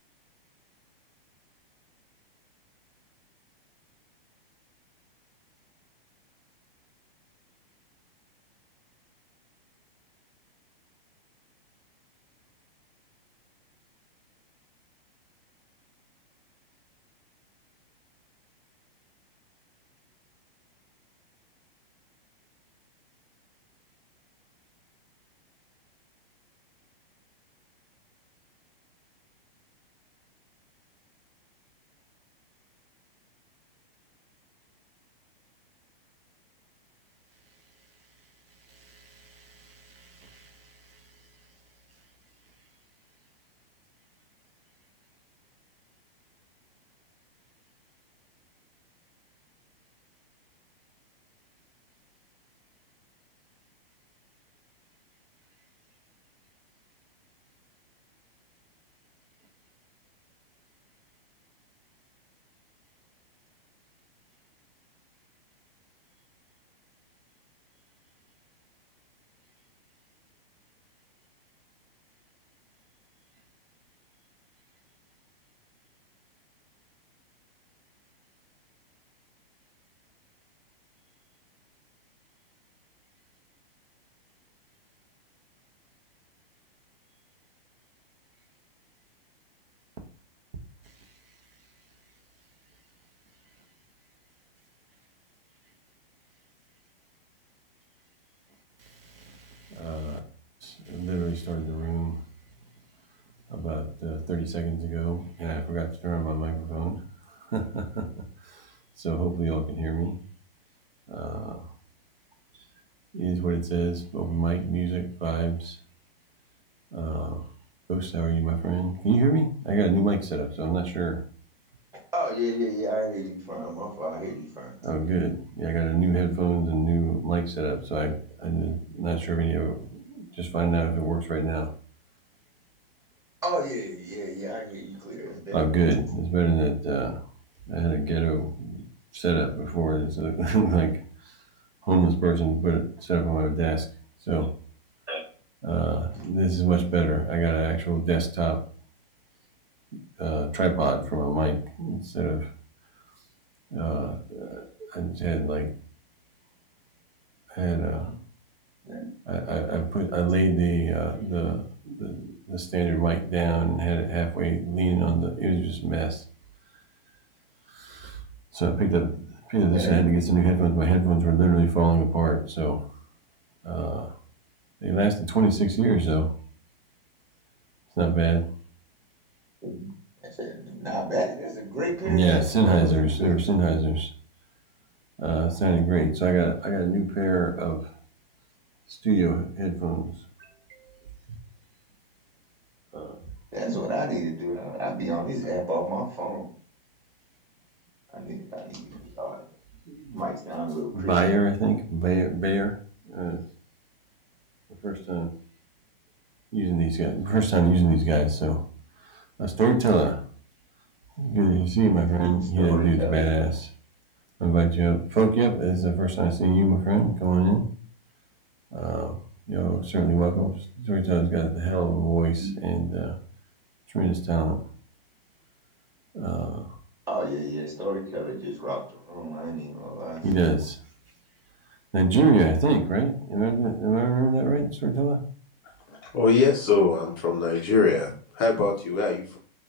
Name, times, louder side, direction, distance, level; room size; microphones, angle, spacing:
voice 1, 38.9-39.4 39.9-40.5 99.0-100.2 100.6-102.2 103.5-107.0 107.3-108.1 108.4-110.2 111.1-111.7 113.1-115.8 116.9-117.4 117.9-121.2 124.8-131.7 135.5-137.2 137.7-138.8 139.1-141.4 141.8-143.9 144.3-144.5 145.6-148.6 149.9-152.5 153.7-155.7 157.5-158.2 159.3-166.2 167.7-168.2 168.5-172.9 173.6-174.1 174.8-176.3 178.0-178.5 182.0-184.1 185.2-187.9 188.9-190.5 192.9-193.2 199.9-200.2 200.9-202.8 203.0-203.4 204.8-205.3 206.5-208.6 209.0-210.2 211.2-213.7 214.4-217.6 218.7-219.2 219.5-220.5 220.8-223.2 223.9-224.6 226.1-226.8 230.2-230.8 231.9-235.2, right 4 dB, 75° right, 0.6 m, -25 dB
voice 2, 122.1-124.7 133.4-135.6 145.1-145.2 158.8-159.1 169.7-170.3 179.6-179.9 180.2-183.3 193.5-196.5 198.1-199.4 200.1-201.1 212.2-212.3 212.6-213.4 222.4-222.5 227.1-230.3, right 1 dB, 10° right, 0.9 m, -31 dB
voice 3, 236.1-239.4, left 4 dB, 25° left, 0.4 m, -22 dB
2.8 x 2.1 x 2.7 m
figure-of-eight pair, 110°, 29 cm